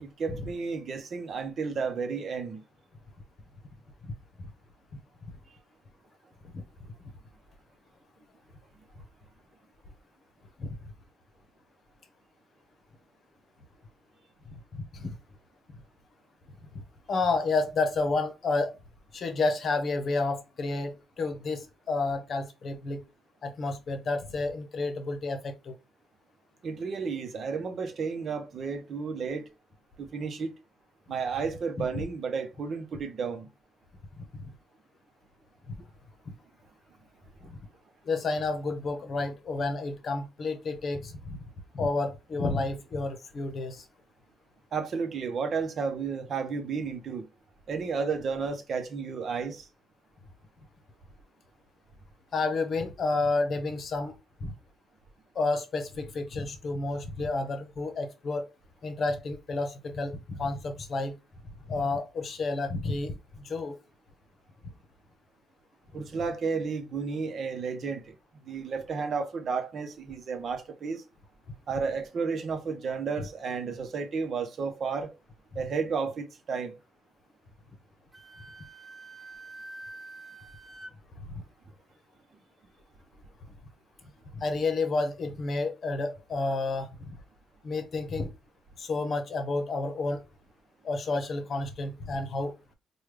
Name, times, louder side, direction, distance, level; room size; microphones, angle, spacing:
voice 1, 0.0-2.6 5.5-5.6 26.6-29.5 30.0-30.5 31.1-33.5 44.7-47.3 47.7-49.7 65.9-68.1 68.5-71.0 71.7-75.1 75.5-76.7, right 5 dB, 55° right, 0.7 m, -32 dB
voice 2, 17.1-18.7 19.1-23.0 23.4-25.7 31.9-32.0 34.4-34.5 37.4-37.5 38.1-41.4 41.7-43.8 52.3-54.5 55.3-58.4 58.8-61.2 61.7-63.2 63.4-63.7 75.5-75.6 84.3-87.1 87.6-88.3 88.8-90.2 90.8-92.5, left 3 dB, 55° left, 0.8 m, -30 dB
Wind instrument woodwind instrument, 78.1-80.9, right 2 dB, 5° right, 0.5 m, -46 dB
3.3 x 2.3 x 3.2 m
cardioid pair, 90°, 0 cm